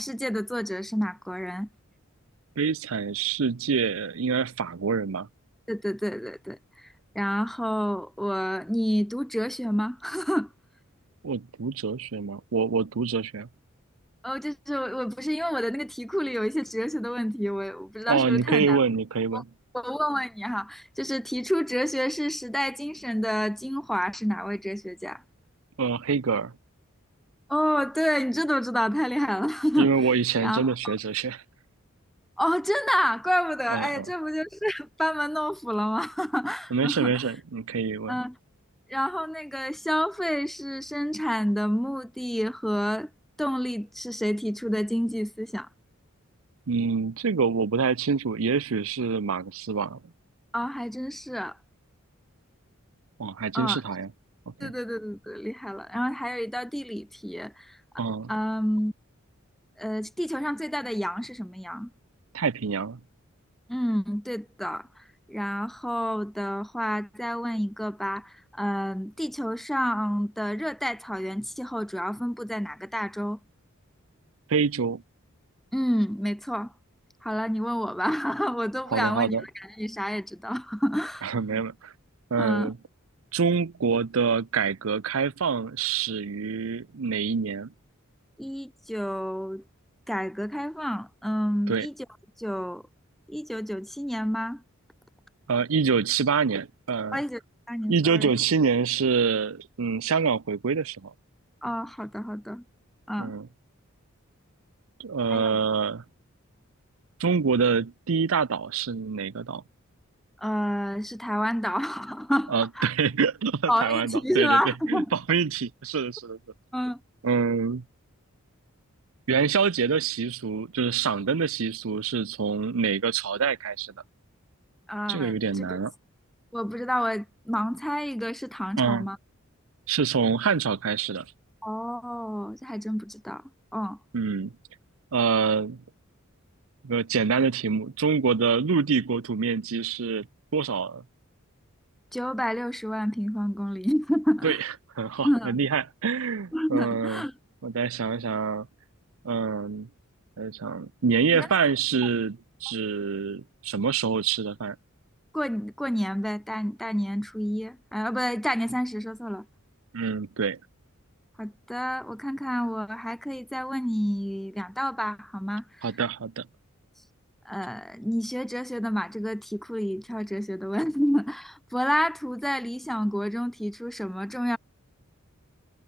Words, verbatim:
世界的作者是哪国人？悲惨世界应该是法国人吧？对对对对对。然后我，你读哲学吗？我读哲学吗？我我读哲学。哦，就是我我不是因为我的那个题库里有一些哲学的问题，我我不知道是哦，你可不是太难。以问，你可以问。我问问你哈，就是提出哲学是时代精神的精华是哪位哲学家？呃，黑格尔，哦，对，你这都知道，太厉害了。因为我以前真的然后，学哲学。哦，真的啊怪不得，哎，嗯嗯，这不就是班门弄斧了吗？没事没事，你可以问。嗯，然后那个消费是生产的目的和动力是谁提出的经济思想？嗯，这个我不太清楚，也许是马克思吧。哦，还真是啊。哦，还真是嗯，他呀。对 OK。对对对对，厉害了。然后还有一道地理题，嗯，嗯，呃，地球上最大的羊是什么羊？太平洋。嗯，对的。然后的话，再问一个吧。嗯，地球上的热带草原气候主要分布在哪个大洲？非洲。嗯，没错。好了，你问我吧，我都不好的好的。敢问你了，感觉你啥也知道。没有没有。嗯，嗯，中国的改革开放始于哪一年？一九改革开放，嗯，一对。九九一九九七年吗？呃，一九七八年。哦，呃，一九八年一九九，sorry。七年是嗯香港回归的时候。哦，好的好的。嗯，嗯。还有呃，中国的第一大岛是哪个岛？呃，是台湾岛。呃，对。保台湾岛，运题是吧？对对对，保命题，是的，是的，是的。嗯，嗯，元宵节的习俗就是赏灯的习俗是从哪个朝代开始的？这个呃，有点这个难了。我不知道，我盲猜一个是唐朝嗯，吗？是从汉朝开始的。哦，这还真不知道。嗯，嗯。呃，一个简单的题目，中国的陆地国土面积是多少？九百六十万平方公里。对，很好，很厉害。嗯，我再想想。嗯，再想年夜饭是指什么时候吃的饭？过过年呗，大大年初一，啊，不对，大年三十，说错了。嗯，对。好的，我看看，我还可以再问你两道吧，好吗？好的，好的。呃，你学哲学的嘛，这个题库里挑哲学的问。柏拉图在《理想国》中提出什么重要？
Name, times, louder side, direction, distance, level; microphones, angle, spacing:
voice 1, 0.0-1.7 5.7-6.6 7.1-10.5 14.2-18.8 19.3-19.4 19.7-25.2 27.5-29.9 30.4-30.9 32.4-37.2 38.1-38.3 38.9-43.1 43.4-45.7 50.5-51.6 53.5-53.8 54.6-57.8 58.3-58.9 59.8-61.9 63.7-64.9 65.3-73.4 75.7-76.7 77.2-81.6 82.4-82.7 88.4-89.6 90.1-91.9 92.4-92.8 93.3-94.6 97.1-97.4 97.7-98.3 101.6-102.6 103.1-103.3 105.3-105.5 110.4-112.9 113.7-115.1 116.7-117.0 124.9-125.7 126.5-129.2 131.6-133.4 133.7-134.0 142.1-144.6 145.2-145.6 146.5-147.3 151.3-151.5 155.3-159.5 161.4-165.6 167.5-174.6, equal, ahead, 0.7 m, -29 dB
voice 2, 2.6-5.3 11.2-13.5 18.1-19.5 25.8-26.5 29.8-31.4 33.7-34.1 36.7-38.1 46.7-50.0 53.2-54.1 54.6-54.7 58.0-58.3 62.3-63.0 74.5-75.0 78.9-79.4 81.2-81.9 82.3-82.8 83.3-87.7 91.7-91.9 95.5-97.2 97.9-101.1 103.2-103.5 105.0-106.0 107.2-109.6 112.5-116.4 117.2-117.8 119.3-123.9 125.1-125.9 128.8-129.0 129.9-131.3 134.1-134.5 135.1-135.8 136.8-140.3 140.5-141.0 144.4-147.2 147.6-148.7 149.2-149.9 150.4-154.8 159.9-160.6 165.8-166.5, right 5 dB, 70° right, 0.6 m, -26 dB
head